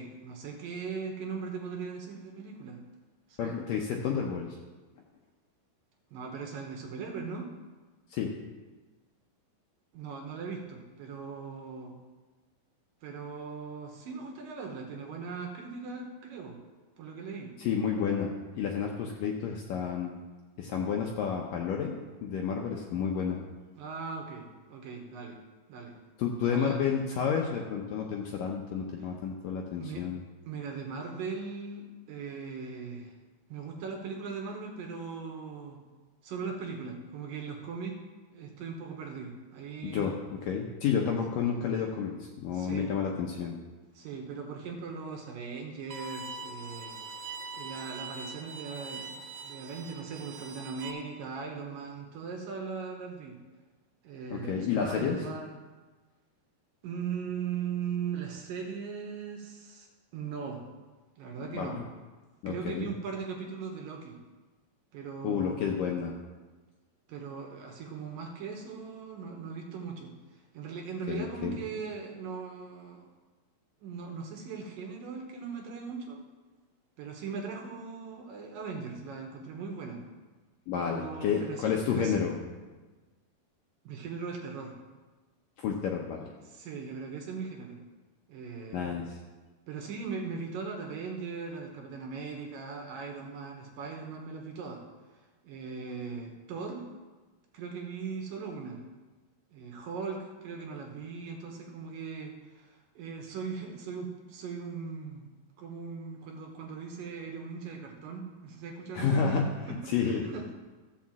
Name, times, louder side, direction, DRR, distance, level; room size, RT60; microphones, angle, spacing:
voice 1, 0.0-2.8 3.3-3.6 6.1-7.5 9.9-12.0 13.0-16.6 17.0-17.5 23.7-25.4 25.7-26.0 26.4-26.8 29.8-30.1 30.5-33.1 33.5-35.8 36.2-38.0 38.3-40.2 42.5-42.9 43.9-47.3 47.5-53.4 54.0-55.6 56.8-59.9 60.1-60.7 61.2-61.8 62.5-64.2 64.9-65.8 67.1-70.1 70.5-73.0 73.8-76.2 77.0-80.0 80.8-82.2 83.9-84.8 86.4-87.8 88.3-89.0 89.7-94.8 95.4-96.9 97.5-98.8 99.5-105.3 105.6-110.5, right 5 dB, 70° right, 2 dB, 2.3 m, -39 dB
voice 2, 3.4-4.6 8.1-8.3 17.6-20.2 20.6-23.4 26.2-30.2 39.8-43.6 54.3-55.2 61.5-61.8 62.4-62.9 65.2-66.2 71.1-71.6 80.7-82.3 85.6-86.3 88.7-89.2 108.9-110.3, left 7 dB, 80° left, 0 dB, 2.0 m, -30 dB
Bowed string instrument, 45.9-50.9, right 4 dB, 85° right, 1.9 m, -42 dB
13.5 x 5.6 x 7.4 m, 1.3 s
omnidirectional pair, 5.0 m